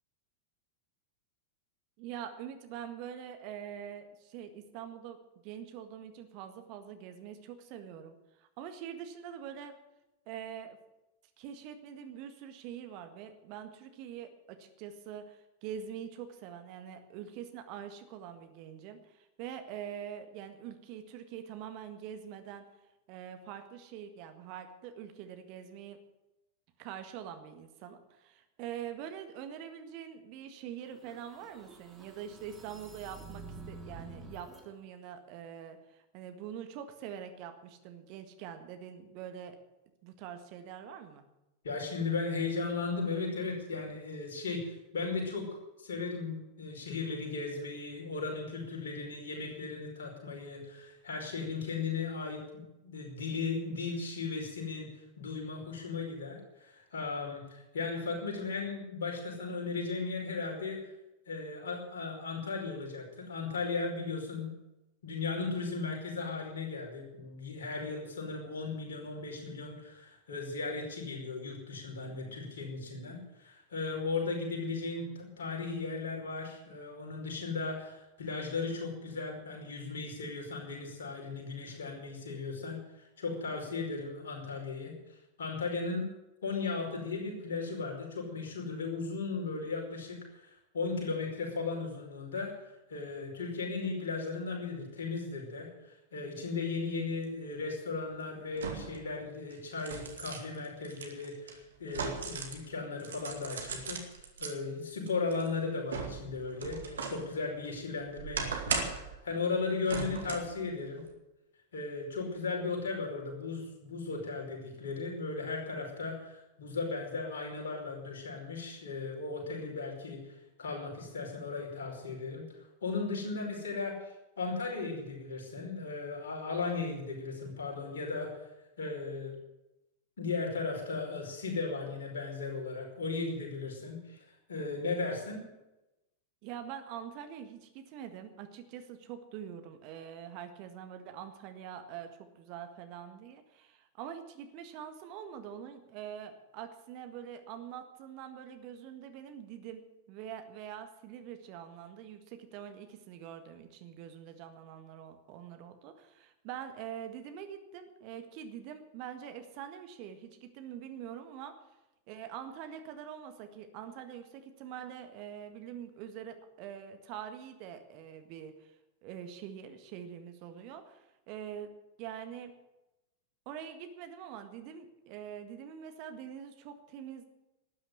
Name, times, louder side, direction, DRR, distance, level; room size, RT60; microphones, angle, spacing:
voice 1, 2.0-5.2 5.4-9.7 10.3-10.8 11.4-22.6 23.1-26.0 26.8-39.6 40.0-41.2 136.4-149.8 150.1-161.5 162.1-168.7 169.0-171.7 172.0-172.5 173.5-177.3, right 9 dB, 45° right, 7 dB, 1.7 m, -44 dB
sound 1, 30.9-34.6, right 3 dB, 15° right, 3.0 m, -49 dB
voice 2, 41.6-45.4 45.8-54.9 55.2-60.8 61.3-64.5 65.0-84.9 85.4-86.1 86.4-111.0 111.7-122.5 122.8-124.1 124.4-128.4 128.8-129.4 130.2-134.2 134.5-135.4, left 4 dB, 65° left, 0 dB, 5.0 m, -36 dB
sound 2, 97.2-97.3 98.6-99.1 99.5-102.7 103.0-104.5 105.1-107.3 107.7-109.1 109.8-110.6 111.0-111.1, right 5 dB, 65° right, 2.3 m, -38 dB
13.0 x 9.8 x 9.8 m, 0.96 s
figure-of-eight pair, 90°, 0 cm